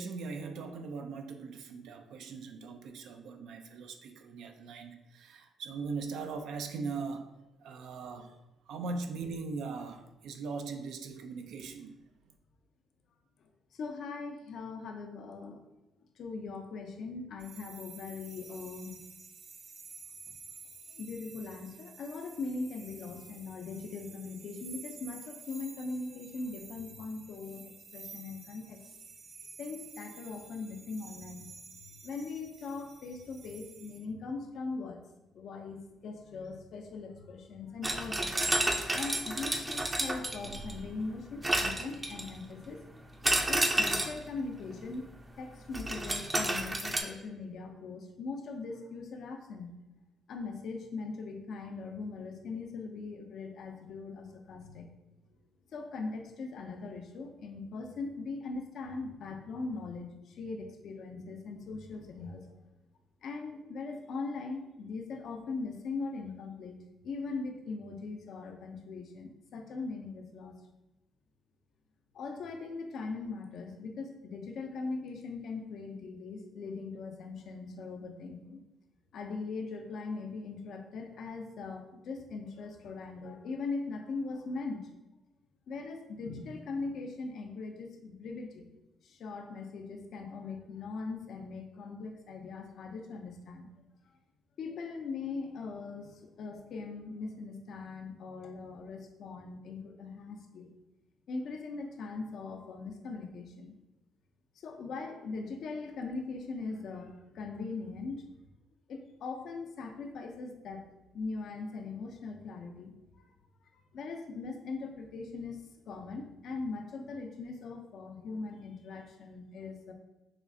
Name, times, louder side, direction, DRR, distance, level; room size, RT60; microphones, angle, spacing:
voice 1, 0.0-7.3 7.6-8.3 8.7-12.0, right 4 dB, 80° right, 6 dB, 0.4 m, -40 dB
voice 2, 13.4-15.6 16.2-19.0 21.0-28.8 29.6-31.5 31.8-35.0 35.3-38.3 38.9-42.9 43.5-49.8 50.3-54.9 55.7-62.6 63.2-66.8 67.0-70.6 72.1-78.6 79.1-84.9 85.7-88.7 89.0-93.7 94.6-100.7 101.3-103.7 104.6-108.2 108.9-110.8 111.1-113.3 113.9-119.9, left 4 dB, 70° left, 4 dB, 0.5 m, -40 dB
sound 1, 17.4-34.0, right 4 dB, 55° right, 0.9 m, -51 dB
sound 2, 37.8-40.8 41.4-42.4 43.2-44.2 45.7-47.0, right 1 dB, 20° right, 0.5 m, -30 dB
6.2 x 2.4 x 2.7 m, 1.0 s
cardioid pair, 90°, 0 cm